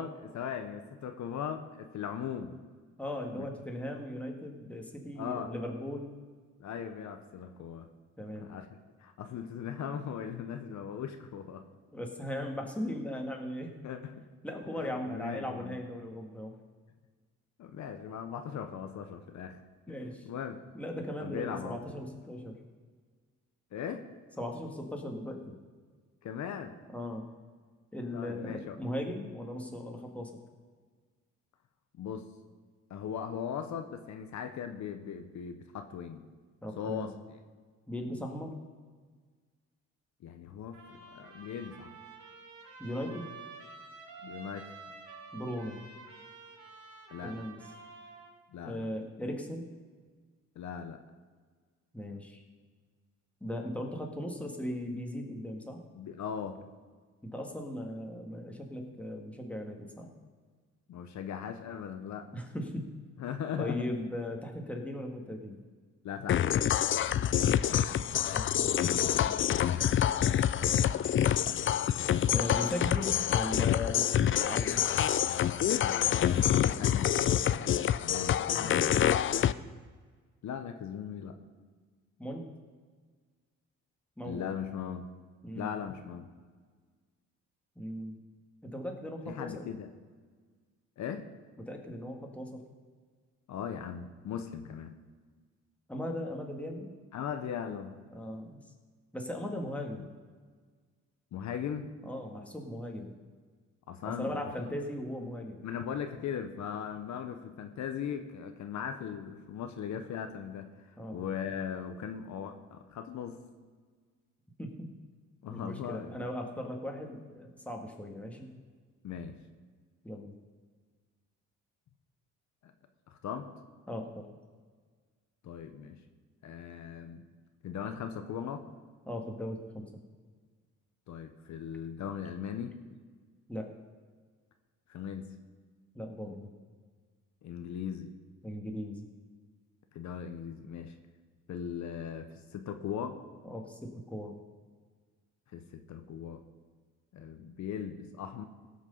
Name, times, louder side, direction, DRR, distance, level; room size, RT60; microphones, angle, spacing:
voice 1, 0.0-2.6 3.4-3.5 5.2-5.5 6.6-7.9 8.4-8.7 9.0-11.7 13.8-14.3 14.8-15.8 17.6-19.6 20.2-20.6 21.2-21.8 23.7-24.0 26.2-26.8 28.1-28.8 31.9-32.3 32.9-36.2 36.8-37.1 40.2-40.8 41.1-41.9 44.2-44.7 47.1-47.4 48.5-48.9 50.6-51.0 55.9-56.6 60.9-62.3 63.2-63.8 66.0-66.4 75.3-77.2 77.5-78.9 80.4-81.4 84.2-85.1 85.5-86.3 89.3-89.9 91.0-91.3 93.5-94.9 97.1-98.0 101.3-101.9 103.9-104.4 104.7-104.8 105.6-113.4 115.4-116.3 119.0-119.4 122.6-122.7 123.1-123.5 125.4-126.0 126.4-127.2 127.6-128.7 131.1-132.8 134.9-135.3 137.4-138.1 139.9-141.0 141.5-143.2 145.5-146.4 147.1-148.4, left 8 dB, 70° left, 7 dB, 1.0 m, -39 dB
voice 2, 3.0-6.2 8.2-8.5 11.9-13.8 14.4-16.5 19.9-20.3 20.7-22.5 24.4-25.5 26.9-27.2 27.9-30.3 36.6-37.1 37.9-38.6 42.8-43.3 45.3-45.8 47.2-47.6 48.6-49.7 51.9-52.4 53.4-55.8 57.2-60.1 62.3-62.9 63.6-65.6 68.3-68.5 68.8-69.4 72.3-74.1 74.4-74.8 78.5-79.0 82.2-82.5 84.2-84.4 85.4-85.7 87.8-88.2 88.6-89.6 91.7-92.6 95.9-96.9 98.1-98.6 99.1-100.1 102.0-103.1 104.0-105.6 111.0-111.2 114.6-114.9 115.5-118.5 120.0-120.4 123.9-124.3 129.1-130.0 133.5-133.7 135.9-136.5 138.4-139.1 143.4-144.3, left 1 dB, 5° left, 1 dB, 2.0 m, -38 dB
Trumpet, 40.7-48.3, right 4 dB, 85° right, 2.2 m, -50 dB
sound 1, 66.3-79.5, left 10 dB, 40° left, 0.4 m, -27 dB
17.0 x 6.3 x 5.5 m, 1.5 s
cardioid pair, 90°, 30 cm